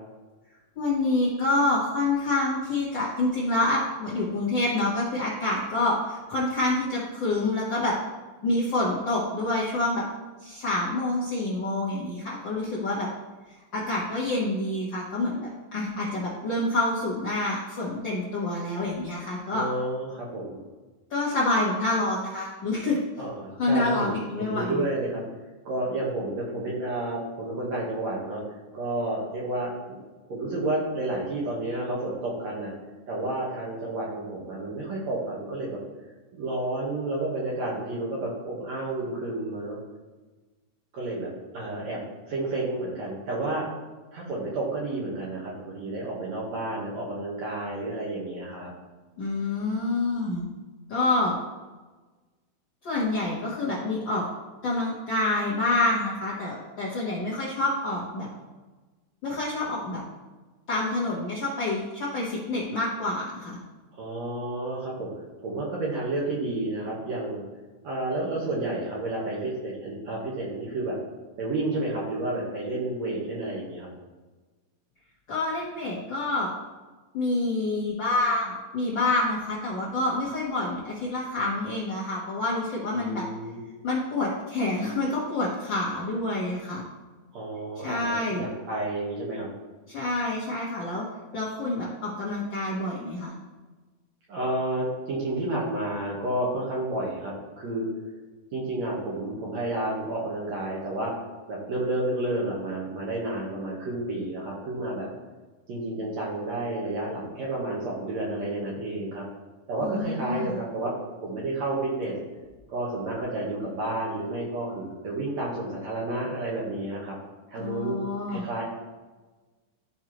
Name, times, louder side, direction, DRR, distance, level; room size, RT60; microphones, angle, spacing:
voice 1, 0.8-7.9 8.4-10.0 10.4-13.1 13.7-19.7 21.1-23.0 23.6-24.9 49.2-50.5 50.9-51.3 52.8-54.2 54.6-58.3 59.2-60.0 60.7-63.6 75.3-76.5 77.1-83.2 83.8-86.8 87.8-88.4 89.9-91.0 91.3-93.3 109.8-110.6 117.6-118.5, left 2 dB, 70° left, -6 dB, 1.1 m, -27 dB
voice 2, 19.5-20.6 23.2-25.2 25.7-28.4 28.7-30.0 30.3-32.7 33.1-35.8 36.3-39.8 40.9-42.0 42.3-43.7 44.1-48.7 64.0-65.1 65.4-67.4 67.8-71.0 71.4-73.9 82.9-83.6 87.3-89.5 94.3-97.9 98.5-101.1 101.5-105.1 105.7-109.2 109.7-110.9 111.2-112.2 112.7-117.2 117.5-118.0 118.3-118.6, right 2 dB, 60° right, -5 dB, 2.2 m, -31 dB
13.0 x 4.5 x 3.0 m, 1.3 s
omnidirectional pair, 4.0 m